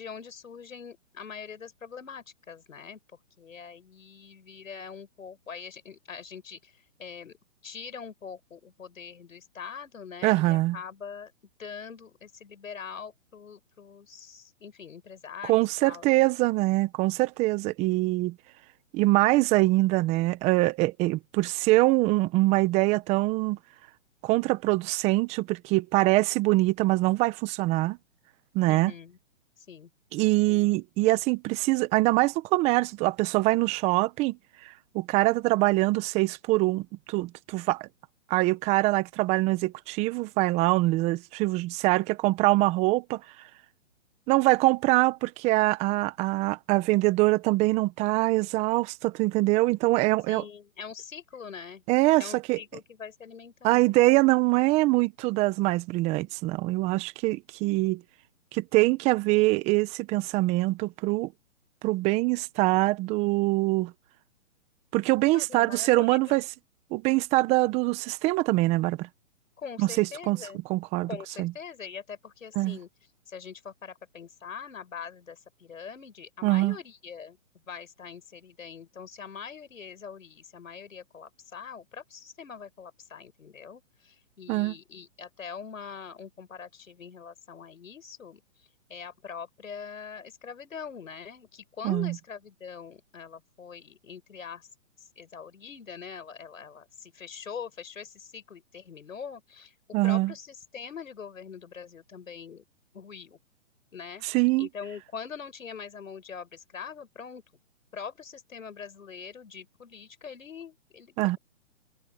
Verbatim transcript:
de onde surgem a maioria das problemáticas, né, porque aí vira um pouco aí a gen a gente, eh, tira um pouco o poder do Estado, né, e Aham. acaba dando esse liberal para o para os, enfim, Com empresários e tal. certeza, né, com certeza. E e mais ainda, né, hã, eh eh, por ser um um uma ideia tão contraproducente, porque parece bonita, mas não vai funcionar, né. Uhum. Sim, sim. E e assim, precisa ainda mais no comércio, tu a pessoa vai no shopping, o cara tá trabalhando seis por um, tu tu tu vai aí o cara lá que trabalha no executivo vai lá, ou no executivo judiciário, quer comprar uma roupa, não vai comprar, porque a a a a vendedora também não tá exausta, tu entendeu? Então é um é um Sim, é um ciclo, né, é, é um só que ciclo que vai se a alimentando. ideia não é muito das mais brilhantes não, eu acho que que que tem que haver esse pensamento para o para o bem-estar do porque o Não, do bem-estar do ser humano, né. humano vai ser o bem-estar da do do sistema também, né, Bárbara. Com Não sei se tu cons certeza, concorda com com isso aí. certeza. E até porque, É. assim, se a gente for parar pra pensar na base dessa pirâmide, a Aham. maioria vai estar inserida aí. Então, se a maioria exaurir, se a maioria colapsar, o próprio sistema vai colapsar, entendeu? É. E e até uma um comparativo em relação a isso, é a própria escravidão, né, que quando a Hum. escravidão ela foi, entre aspas, "exaurida", né, ela ela ela se fechou, fechou esse ciclo e terminou, o próprio Aham. sistema de governo do Brasil também ruiu, né. Sim. Então, quando não tinha mais a mão de obra escrava, pronto, o próprio sistema brasileiro de política ele ele Aham.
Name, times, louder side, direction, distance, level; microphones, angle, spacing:
voice 1, 0.0-3.0 3.4-7.4 7.6-11.3 11.6-16.0 28.7-29.2 29.6-29.9 30.5-30.7 50.3-51.8 52.2-53.9 65.2-66.3 69.6-70.6 71.0-72.9 73.3-77.4 77.7-88.4 88.9-94.7 95.0-102.6 102.9-103.4 103.9-104.3 104.6-107.4 107.9-111.4, left 6 dB, 75° left, 7.3 m, -43 dB
voice 2, 10.2-10.8 15.5-18.4 18.9-23.6 24.2-28.0 28.5-28.9 30.1-37.9 38.3-43.2 44.3-50.4 51.9-52.6 53.6-58.0 58.5-61.3 61.8-63.9 64.9-66.4 66.9-69.1 69.8-70.4 70.7-71.1 71.4-71.5 72.6-72.8 76.4-76.8 84.5-84.7 91.8-92.1 99.9-100.3 104.2-104.7 111.2-111.4, right 20 dB, 15° right, 1.1 m, -24 dB
hypercardioid pair, 150°, 40 cm